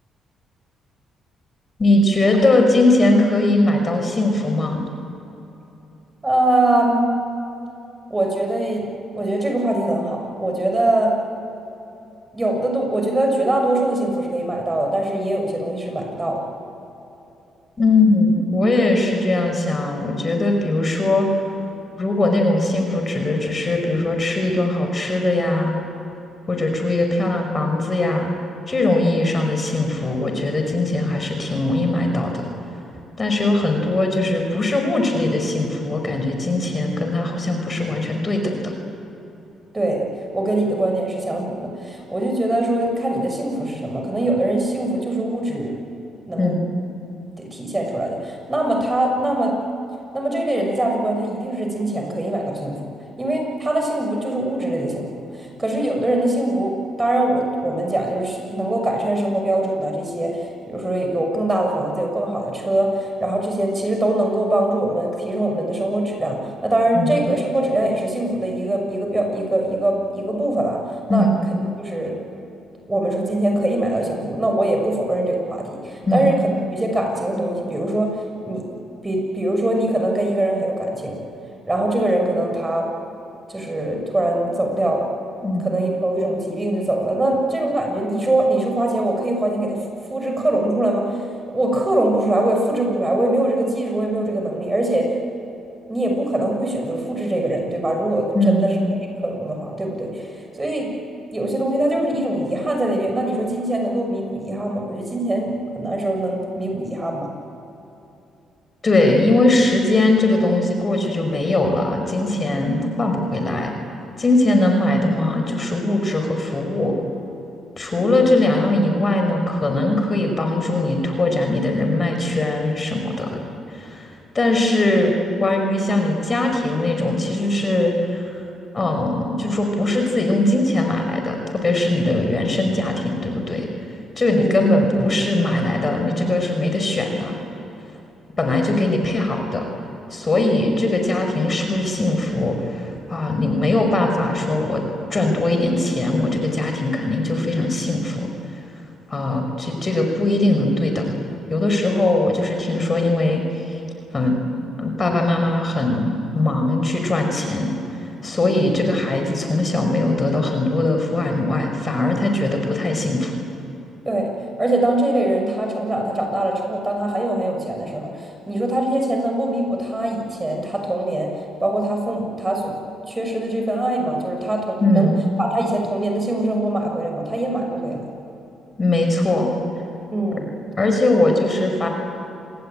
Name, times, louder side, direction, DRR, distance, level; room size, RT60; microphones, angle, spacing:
voice 1, 1.8-4.8 17.8-21.4 22.0-25.7 26.5-28.3 28.7-32.5 33.2-38.7 46.4-46.6 66.9-67.1 71.1-71.3 76.0-76.3 85.4-85.7 98.3-98.7 108.8-113.7 114.2-117.0 117.8-123.4 123.7-124.1 124.3-125.1 125.4-128.4 128.7-133.7 134.2-137.4 138.4-139.6 140.1-144.8 145.1-148.3 149.1-151.1 151.5-153.8 154.1-154.4 154.8-157.7 158.2-163.4 174.8-175.1 178.8-179.5 180.8-181.9, left 2 dB, 30° left, 3 dB, 5.2 m, -20 dB
voice 2, 6.2-7.1 8.1-8.9 9.1-11.2 12.3-16.4 39.7-40.1 40.3-45.8 46.3-46.6 47.4-49.6 50.1-52.8 53.2-70.8 71.1-71.3 71.8-72.2 72.9-78.7 79.0-81.2 81.7-82.9 83.5-85.1 85.6-89.8 90.1-91.2 91.5-95.1 95.9-98.8 99.2-100.9 101.3-107.3 134.3-134.6 164.0-164.3 164.6-172.8 173.1-175.1 175.4-178.1 180.1-180.5, right 1 dB, 20° right, 2 dB, 6.2 m, -22 dB
28.0 x 20.5 x 9.1 m, 3.0 s
cardioid pair, 90°, 0 cm